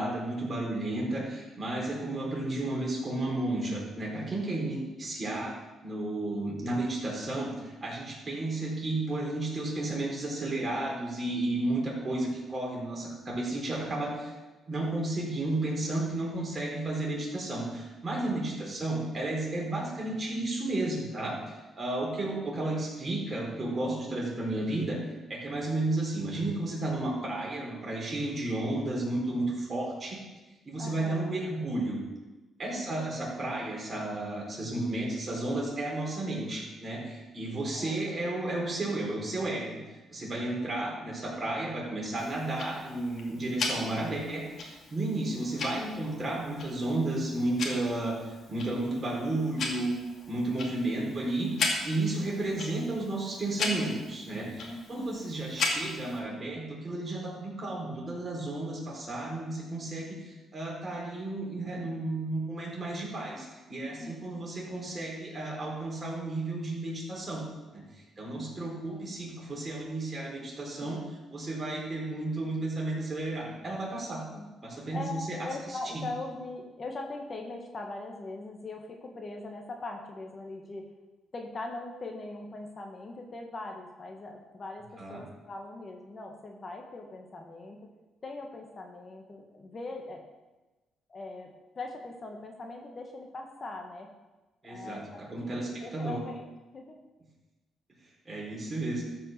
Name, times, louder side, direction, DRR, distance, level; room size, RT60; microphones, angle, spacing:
voice 1, 0.0-5.5 5.8-14.3 14.7-25.0 25.3-30.2 30.6-32.0 32.6-39.8 40.1-50.0 50.3-51.5 51.8-67.4 67.7-71.0 71.3-74.2 74.6-76.0 85.0-85.2 94.6-96.2 98.3-99.0, right 2 dB, 30° right, -3 dB, 4.4 m, -33 dB
voice 2, 30.8-31.4 32.7-32.9 37.7-38.0 54.6-55.3 64.0-64.4 68.9-69.0 74.3-74.5 74.9-80.9 81.3-87.8 88.2-90.2 91.1-94.1 94.6-95.2 95.5-96.4 96.7-97.0, left 2 dB, 40° left, 2 dB, 1.6 m, -41 dB
Tick-tock, 42.2-56.2, left 3 dB, 60° left, 2.4 m, -37 dB
13.0 x 5.8 x 6.8 m, 1.1 s
cardioid pair, 90°, 0 cm